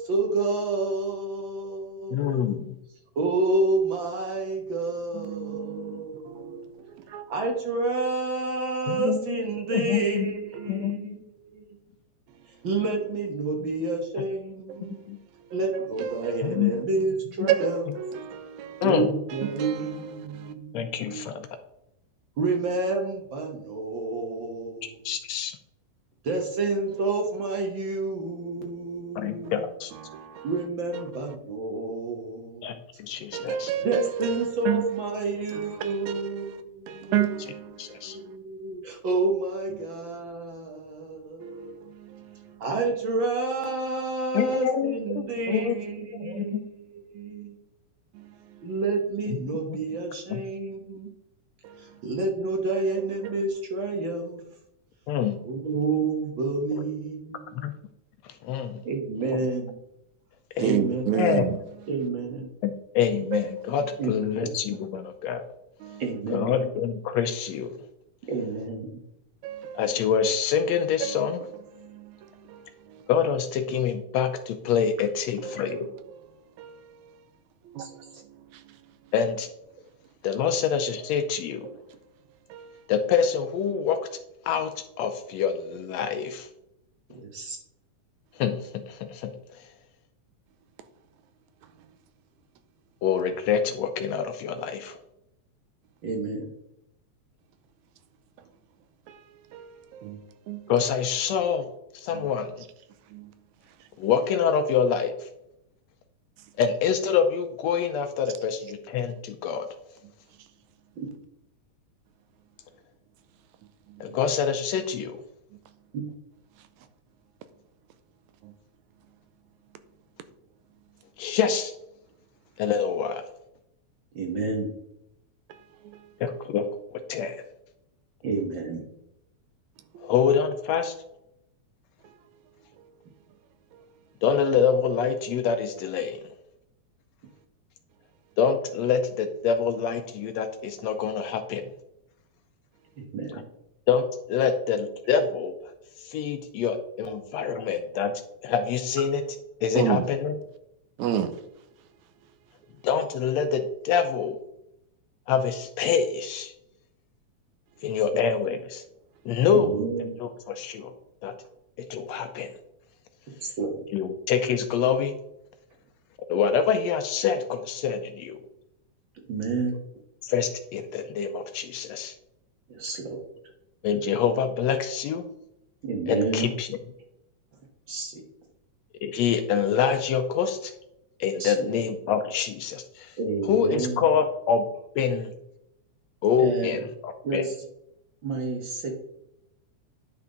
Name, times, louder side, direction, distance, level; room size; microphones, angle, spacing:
voice 1, 0.0-2.6 3.1-6.6 7.3-11.8 12.6-15.0 15.5-17.9 18.8-21.2 22.4-24.9 26.2-29.6 30.4-32.6 33.8-37.3 38.0-41.7 42.6-47.6 48.6-51.1 51.8-54.4 55.4-57.7 58.8-59.8 60.6-61.2 61.9-62.5 64.0-64.5 66.0-66.7 68.3-69.0 77.8-78.2 87.1-87.6 96.0-96.5 110.9-111.1 115.9-116.1 124.1-124.7 128.2-128.8 143.0-143.4 159.5-160.2 163.6-163.9 169.3-169.8 172.7-173.2 175.8-176.5 177.9-178.2 181.4-181.7 183.2-184.0 186.4-186.8 187.2-187.5 188.2-189.0, right 3 dB, 55° right, 1.5 m, -29 dB
voice 2, 2.1-2.8 8.9-9.4 9.7-10.3 10.7-11.2 13.6-13.7 15.1-15.2 16.4-16.7 17.4-17.5 18.8-19.1 20.7-21.5 25.0-25.6 29.1-29.9 32.6-33.7 37.8-38.2 44.3-45.8 46.2-46.6 49.3-49.4 49.7-49.8 50.3-50.4 55.1-55.4 56.7-56.8 57.5-57.7 58.4-58.8 60.5-60.7 61.1-61.4 62.6-65.4 66.3-67.7 69.7-71.4 73.1-75.9 79.1-79.5 80.2-81.7 82.9-84.2 84.4-86.5 88.4-89.3 93.0-95.0 100.7-101.7 101.9-102.6 104.0-105.3 106.6-109.7 114.0-115.2 121.2-121.7 122.6-123.2 126.2-127.4 130.0-130.9 134.2-136.2 138.4-141.6 143.3-143.4 143.9-145.7 146.0-149.2 149.6-150.4 152.8-154.4 155.3-156.5 157.8-158.8 159.2-159.7 160.2-160.9 161.2-161.3 161.9-162.5 163.9-165.1 166.3-168.4 170.2-172.1 173.8-175.2 176.1-176.8 179.0-180.7 181.2-183.2 183.5-184.7 184.9-185.3 186.2-187.5, left 7 dB, 75° left, 1.7 m, -26 dB
voice 3, 5.1-7.3 10.5-10.8 14.7-14.8 15.5-16.3 17.5-18.9 19.4-20.5 30.1-30.5 33.3-34.8 35.5-36.6 36.9-38.0 41.4-42.4 48.2-48.3 51.6-51.8 52.7-52.9 60.6-61.6 63.3-63.4 65.8-66.0 69.4-69.8 71.0-71.3 71.8-72.2 72.5-72.6 72.9-73.0 75.4-75.9 76.6-76.8 77.7-78.0 81.6-81.8 82.5-82.8 99.1-99.2 99.5-100.2 100.5-100.6 102.1-102.3 103.1-103.3 114.1-114.2 118.4-118.5 125.8-126.0 130.0-130.1 149.8-150.1 151.0-151.3, right 10 dB, 80° right, 2.0 m, -31 dB
10.0 x 5.7 x 3.9 m
omnidirectional pair, 3.4 m